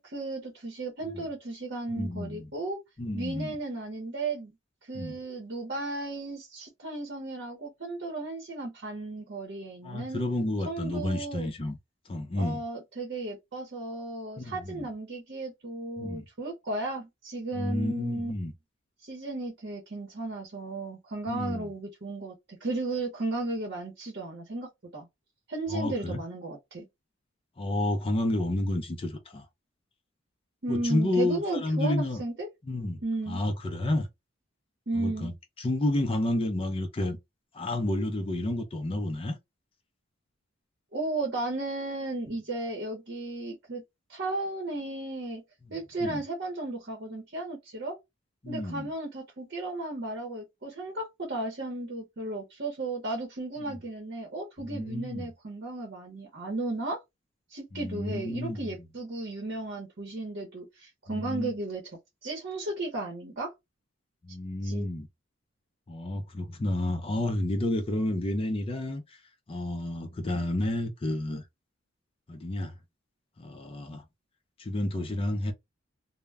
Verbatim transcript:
그도 두 시간 음. 편도로 두 시간 음. 거리고 음음음. 뮌헨은 아닌데 음. 그 노바인슈타인 성이라고 편도로 한 시간 반 거리에 아, 있는 들어본 것 같다. 성도 노바인슈타인성 성. 음. 어 되게 예뻐서 사진 음음. 남기기에도 음. 좋을 거야. 지금 음. 시즌이 되게 괜찮아서 관광하러 음. 오기 좋은 것 같아. 그리고 관광객이 많지도 않아 생각보다. 어, 현지인들이 더 그래? 많은 것 같아. 어, 관광객 없는 건 진짜 좋다. 뭐 음 중국 대부분 사람들이나 교환학생들? 음, 음. 아, 그래? 아, 그러니까 음. 중국인 관광객 막 이렇게 막 몰려들고 이런 것도 없나 보네. 오, 나는 이제 여기 그 타운에 일주일에 한 음. 세 번 정도 가거든, 피아노 치러? 근데 음. 가면은 다 독일어만 말하고 있고 생각보다 아시안도 별로 없어서 나도 음. 궁금하기는 해. 어, 독일 뮌헨에 음. 관광을 많이 안 오나? 싶기도 해. 이렇게 음. 예쁘고 유명한 도시인데도 음. 관광객이 왜 적지? 성수기가 아닌가? 싶지. 음. 어, 그렇구나. 어, 니 덕에 그러면 뮌헨이랑 어, 그다음에 그 어디냐? 어, 주변 도시랑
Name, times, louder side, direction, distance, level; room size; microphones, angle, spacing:
voice 1, 0.0-2.8 3.1-4.5 4.8-10.2 10.6-11.5 12.4-18.3 19.0-22.3 22.6-25.1 25.5-26.9 30.6-32.5 33.0-33.4 34.9-35.3 40.9-43.8 44.1-45.4 45.7-48.0 48.5-57.0 57.5-61.8 62.2-63.5 64.6-64.9, right 2 dB, 55° right, 0.8 m, -34 dB
voice 2, 1.9-2.5 3.0-3.6 4.9-5.2 9.8-11.8 12.1-12.6 14.4-14.9 16.0-16.3 17.5-18.5 21.3-21.7 25.7-26.2 27.6-29.5 30.7-32.2 32.6-33.0 33.3-34.1 34.9-37.2 37.5-39.4 46.0-46.2 48.4-48.9 53.6-53.8 54.6-55.3 57.7-58.8 61.1-61.5 64.2-65.1 65.9-69.2 69.5-71.4 72.3-72.7 73.4-74.0 74.6-75.5, left 1 dB, 30° left, 0.4 m, -30 dB
2.1 x 2.0 x 3.3 m
head